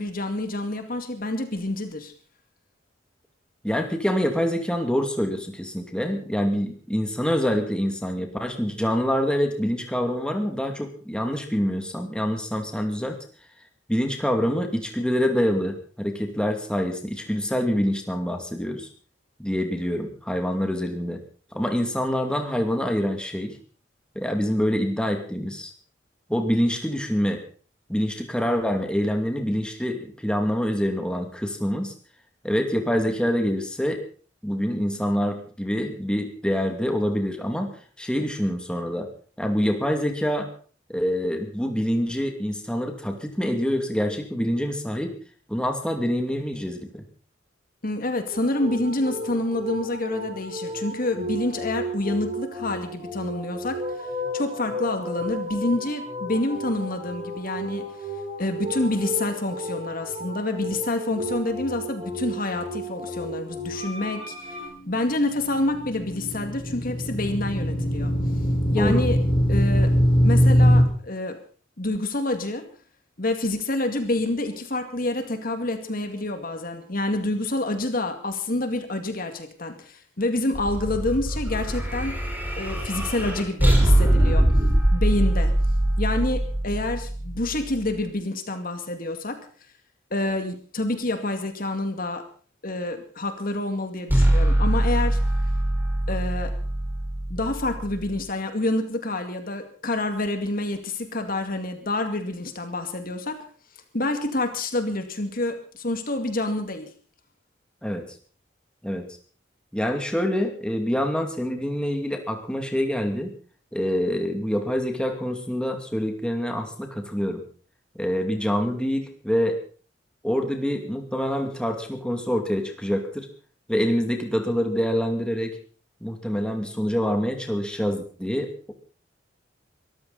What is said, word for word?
bir canlıyı canlı yapan şey bence bilincidir. Yani peki ama yapay zekanın doğru söylüyorsun kesinlikle. Yani bir insana özellikle insan yapan. Şimdi canlılarda evet bilinç kavramı var ama daha çok yanlış bilmiyorsam, yanlışsam sen düzelt. Bilinç kavramı içgüdülere dayalı hareketler sayesinde içgüdüsel bir bilinçten bahsediyoruz diye biliyorum hayvanlar özelinde. Ama insanlardan hayvanı ayıran şey veya bizim böyle iddia ettiğimiz o bilinçli düşünme, bilinçli karar verme, eylemlerini bilinçli planlama üzerine olan kısmımız. Evet, yapay zeka da gelirse bugün insanlar gibi bir değerde olabilir. Ama şeyi düşündüm sonra da. Yani bu yapay zeka e, bu bilinci insanları taklit mi ediyor yoksa gerçek bir bilince mi sahip? Bunu asla deneyimleyemeyeceğiz gibi. Evet, sanırım bilinci nasıl tanımladığımıza göre de değişir. Çünkü bilinç eğer uyanıklık hali gibi tanımlıyorsak çok farklı algılanır. Bilinci benim tanımladığım gibi, yani bütün bilişsel fonksiyonlar aslında ve bilişsel fonksiyon dediğimiz aslında bütün hayati fonksiyonlarımız. Düşünmek, bence nefes almak bile bilişseldir çünkü hepsi beyinden yönetiliyor. Yani e, mesela e, duygusal acı ve fiziksel acı beyinde iki farklı yere tekabül etmeyebiliyor bazen. Yani duygusal acı da aslında bir acı gerçekten ve bizim algıladığımız şey gerçekten e, fiziksel acı gibi hissediliyor beyinde. Yani eğer bu şekilde bir bilinçten bahsediyorsak e, tabii ki yapay zekanın da e, hakları olmalı diye düşünüyorum. Ama eğer e, daha farklı bir bilinçten, yani uyanıklık hali ya da karar verebilme yetisi kadar hani dar bir bilinçten bahsediyorsak belki tartışılabilir. Çünkü sonuçta o bir canlı değil. Evet, evet. Yani şöyle e, bir yandan senin dediğinle ilgili aklıma şey geldi. Ee, bu yapay zeka konusunda söylediklerine aslında katılıyorum. Ee, bir canlı değil ve orada bir muhtemelen bir tartışma konusu ortaya çıkacaktır. Ve elimizdeki dataları değerlendirerek muhtemelen bir sonuca varmaya çalışacağız diye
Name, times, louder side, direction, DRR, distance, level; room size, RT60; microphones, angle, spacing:
voice 1, 0.0-2.1 47.8-54.1 54.3-57.9 58.4-68.1 68.7-69.2 69.5-69.9 70.2-71.4 71.8-72.7 73.2-82.2 82.6-84.5 84.9-85.5 86.0-89.5 90.1-92.3 92.6-95.2 96.1-96.6 97.3-103.4 103.9-106.9, left 2 dB, 50° left, 7 dB, 2.3 m, -28 dB
voice 2, 3.6-13.2 13.9-18.9 19.4-21.2 21.5-23.6 24.2-25.7 26.3-27.4 27.9-31.9 32.4-34.0 34.4-37.7 38.0-39.1 39.4-40.5 40.9-45.2 45.5-47.0 68.7-69.0 107.8-108.1 108.8-109.1 109.7-113.3 113.7-117.4 117.9-119.6 120.2-123.3 123.7-125.6 126.0-128.7, equal, 5° left, 4 dB, 2.4 m, -26 dB
sound 1, 48.3-64.7, equal, 35° right, 6.9 m, -33 dB
sound 2, 64.9-70.8, equal, 30° left, 3.7 m, -21 dB
sound 3, 80.5-87.8 94.1-98.2, right 1 dB, 10° right, 4.8 m, -22 dB
23.5 x 14.0 x 4.2 m, 0.41 s
head